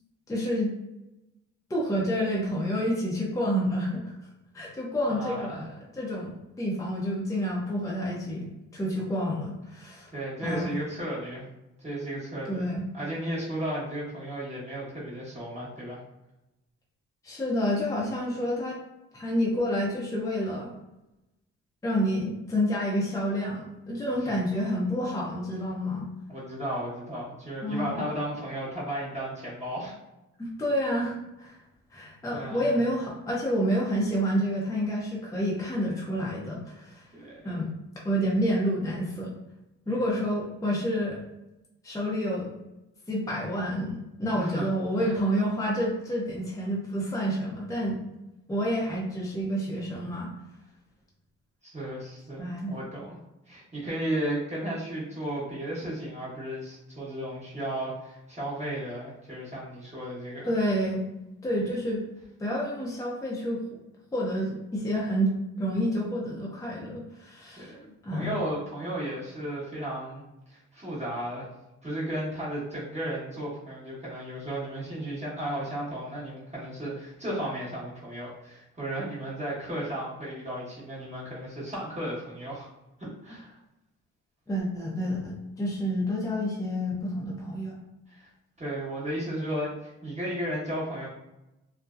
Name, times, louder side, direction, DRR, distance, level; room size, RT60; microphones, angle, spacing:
voice 1, 0.3-0.7 1.7-4.1 4.5-10.1 10.4-10.7 12.5-12.8 17.2-18.8 19.1-20.7 21.8-26.1 27.6-28.0 30.4-31.6 31.9-37.0 37.4-37.7 38.0-39.3 39.9-41.2 41.8-42.5 43.1-48.0 48.5-50.3 52.4-52.7 60.4-61.0 61.4-62.0 62.4-63.6 64.1-65.3 65.6-67.7 68.0-68.3 84.5-87.8, equal, 10° left, -4 dB, 0.6 m, -29 dB
voice 2, 5.1-5.6 10.1-11.5 11.8-12.6 12.9-16.0 24.2-24.4 26.3-29.9 32.3-32.7 37.1-37.6 39.8-40.0 44.3-44.7 45.0-45.3 51.6-53.2 53.5-60.5 67.5-70.2 70.5-71.5 71.8-82.7 83.0-83.6 88.1-88.3 88.6-91.1, right 1 dB, 20° right, -8 dB, 1.1 m, -34 dB
2.7 x 2.0 x 2.3 m, 0.94 s
cardioid pair, 90°, 30 cm